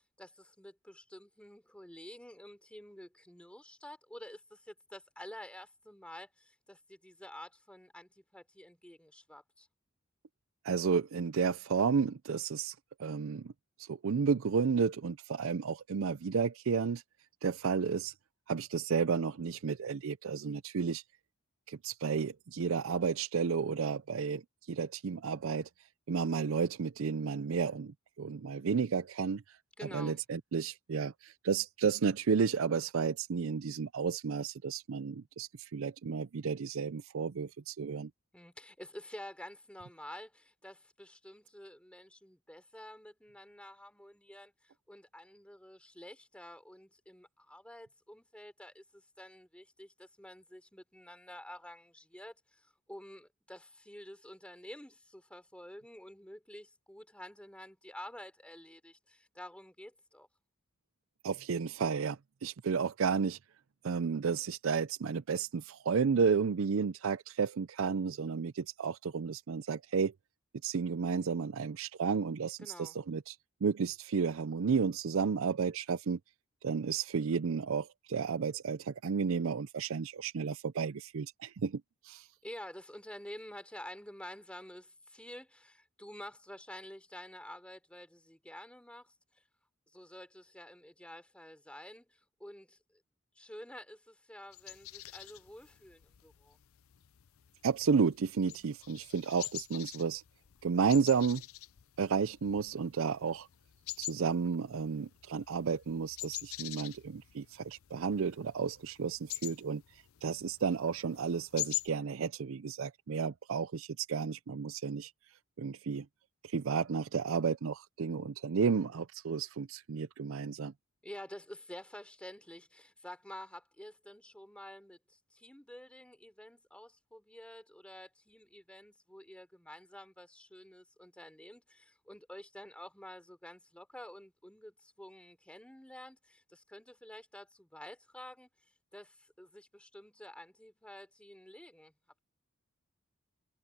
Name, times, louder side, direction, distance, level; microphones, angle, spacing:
voice 1, 0.2-9.7 29.8-30.2 38.3-60.3 72.6-73.0 82.4-89.1 89.9-93.0 93.4-96.6 121.0-138.5 138.9-141.9, left 1 dB, 5° left, 4.3 m, -50 dB
voice 2, 10.6-12.7 13.0-13.5 13.9-17.0 17.4-18.1 18.5-21.0 21.7-24.4 24.7-25.7 26.1-29.4 29.9-38.1 61.2-63.4 63.8-70.1 70.6-73.3 73.6-76.2 76.6-81.8 82.1-82.2 97.6-100.2 100.6-101.4 102.0-103.5 104.0-109.8 110.2-115.1 115.6-116.1 116.4-120.7, right 5 dB, 70° right, 0.5 m, -32 dB
sound 1, 94.5-111.9, left 16 dB, 80° left, 0.5 m, -45 dB
head